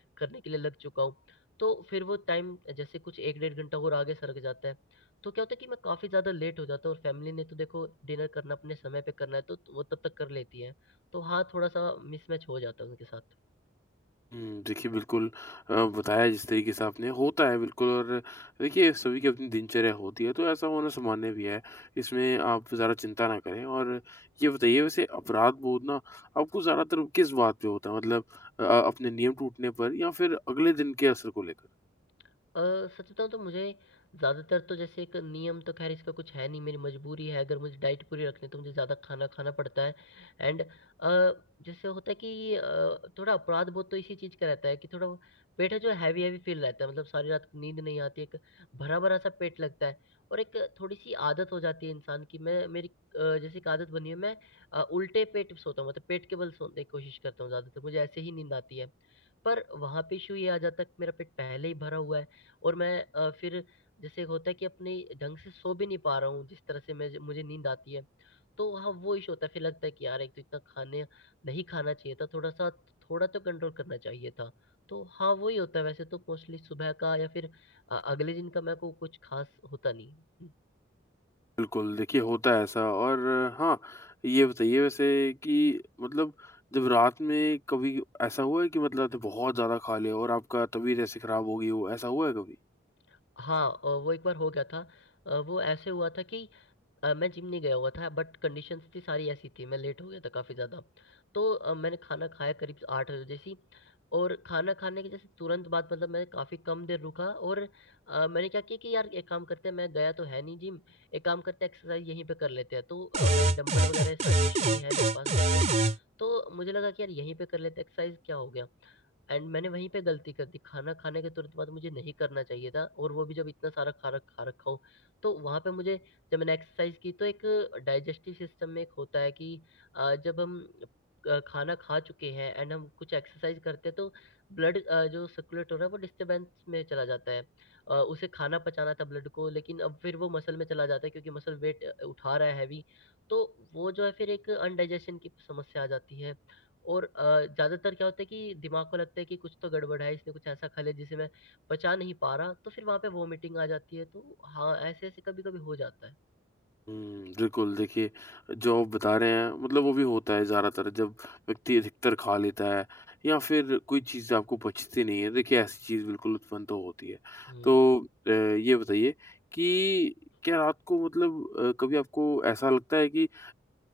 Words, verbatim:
करने के लिए लग चुका हूँ। तो फिर वो टाइम जैसे कुछ एक डेढ़ घंटा और आगे सरक जाता है, तो क्या होता है कि मैं काफ़ी ज़्यादा लेट हो जाता हूँ और फैमिली ने तो देखो डिनर करना अपने समय पे करना है, तो वो तब तक कर लेती है। तो हाँ, थोड़ा-सा मिसमैच हो जाता है उनके साथ। हुँ, देखिए बिल्कुल अ, बताया जिस तरीके से आपने होता है बिल्कुल और देखिए सभी की अपनी दिनचर्या होती है, तो ऐसा होना सामान्य भी है। इसमें आप ज़्यादा चिंता ना करें और ये बताइए वैसे अपराध बोध ना आपको ज़्यादातर किस बात पे होता है? मतलब अ, अपने नियम टूटने पर या फिर अगले दिन के असर को लेकर? अ, सच बताऊँ तो मुझे ज़्यादातर तो जैसे एक नियम तो ख़ैर इसका कुछ है नहीं, मेरी मजबूरी है, अगर मुझे डाइट पूरी रखनी है तो मुझे ज़्यादा खाना खाना पड़ता है। एंड अ, जैसे होता है कि अ, थोड़ा अपराध बोध तो इसी चीज़ का रहता है कि थोड़ा वो पेट है जो हैवी-हैवी फ़ील रहता है, मतलब सारी रात नींद नहीं आती, एक भरा-भरा सा पेट लगता है और एक थोड़ी-सी आदत हो जाती है इंसान की। मैं मेरी अ, जैसे एक आदत बनी है, मैं अ, उल्टे पेट सोता हूँ, मतलब पेट के बल सोने की कोशिश करता हूँ ज़्यादातर, मुझे ऐसे ही नींद आती है। पर वहाँ पे इश्यू ये आ जाता है कि मेरा पेट पहले ही भरा हुआ है और मैं अ, फिर जैसे होता है कि अपने ढंग से सो भी नहीं पा रहा हूँ जिस तरह से मैं मुझे नींद आती है। तो हाँ, वो इश्यू होता है, फिर लगता है कि यार एक तो इतना खाने नहीं खाना चाहिए था, थोड़ा-सा थोड़ा तो कंट्रोल करना चाहिए था। तो हाँ, वही होता है, वैसे तो मोस्टली सुबह का या फिर अ, अगले दिन का मेरे को कुछ ख़ास होता नहीं। हुँ। बिल्कुल, देखिए होता है ऐसा और हाँ, ये बताइए वैसे कि मतलब जब रात में कभी ऐसा हुआ है कि मतलब आपने बहुत ज़्यादा खा लिया और आपका तबीयत ऐसे खराब हो गई हो, ऐसा हुआ है कभी? हाँ, अ, वो एक बार हो गया था। अ, वो ऐसे हुआ था कि अ, मैं जिम नहीं गया हुआ था, बट कंडीशंस थी सारी ऐसी थी, मैं लेट हो गया था काफ़ी ज़्यादा। तो अ, मैंने खाना खाया करीब आठ बजे जैसी, और खाना खाने के जैसे तुरंत बाद मतलब मैं काफ़ी कम देर रुका और अ, मैंने क्या किया कि यार एक काम करते हैं, मैं गया तो है नहीं जिम, एक काम करते हैं एक्सरसाइज़ यहीं पे कर लेते हैं। तो अ, मैंने डंबल वगैरह ये सारी चीज़ें भी हैं मेरे पास घर पे, तो मुझे लगा कि यार यहीं पे कर लेते हैं एक्सरसाइज़, क्या हो गया। एंड मैंने वहीं पे गलती कर दी, खाना खाने के तुरंत बाद मुझे नहीं करना चाहिए था और वो भी जब इतना सारा खा रख खा रखा हूँ। तो वहाँ पे मुझे, जब मैंने एक्सरसाइज़ की तो एक डाइजेस्टिव सिस्टम में एक होता है कि अ, जब हम अ, खाना खा चुके हैं एंड हम कुछ एक्सरसाइज़ करते हैं तो ब्लड अ, जो सर्कुलेट हो रहा है वो डिस्टर्बेंस में चला जाता है। अ, उसे खाना पचाना था ब्लड को, लेकिन अब फिर वो मसल में चला जाता है क्योंकि मसल वेट अ, उठा रहा है हैवी। तो वो जो है फिर एक अनडाइजेशन की समस्या आ जाती है। और अ, ज़्यादातर क्या होता है कि दिमाग को लगता है कि कुछ तो गड़बड़ है, इसने कुछ ऐसा खा लिया जिसे मैं पचा नहीं पा रहा, तो फिर वहाँ पे वॉमिटिंग आ जाती है। तो हाँ, ऐसे-ऐसे कभी-कभी हो जाता है। हुँ, बिल्कुल देखिए, जो आप बता रहे हैं मतलब वो भी होता है ज़्यादातर जब व्यक्ति अधिकतर खा लेता है या फिर कोई चीज़ आपको पचती नहीं है, देखिए ऐसी चीज़ बिल्कुल उत्पन्न तो होती है। हुँ। तो अ, ये बताइए कि क्या रात को मतलब अ, कभी आपको ऐसा लगता है कि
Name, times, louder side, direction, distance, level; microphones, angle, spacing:
voice 1, 0.2-1.1 1.6-4.8 5.2-10.7 11.1-13.2 32.5-33.8 34.1-45.2 45.6-50.0 50.3-58.9 59.4-62.3 62.6-63.7 64.0-68.1 68.6-71.1 71.4-72.8 73.1-74.5 74.9-77.6 77.9-80.5 93.4-95.0 95.3-96.6 97.0-100.8 101.3-103.6 104.1-107.7 108.1-110.8 111.1-115.7 116.2-118.9 119.3-124.8 125.2-126.1 126.3-129.6 129.9-130.9 131.2-137.5 137.9-142.8 143.3-146.4 146.8-156.1 167.5-167.7, left 2 dB, 80° left, 5.3 m, -33 dB
voice 2, 14.3-31.5 81.6-92.5 156.9-170.1 170.4-173.5, left 1 dB, 15° left, 2.8 m, -28 dB
sound 1, 113.1-116.0, right 2 dB, 40° right, 3.6 m, -25 dB
head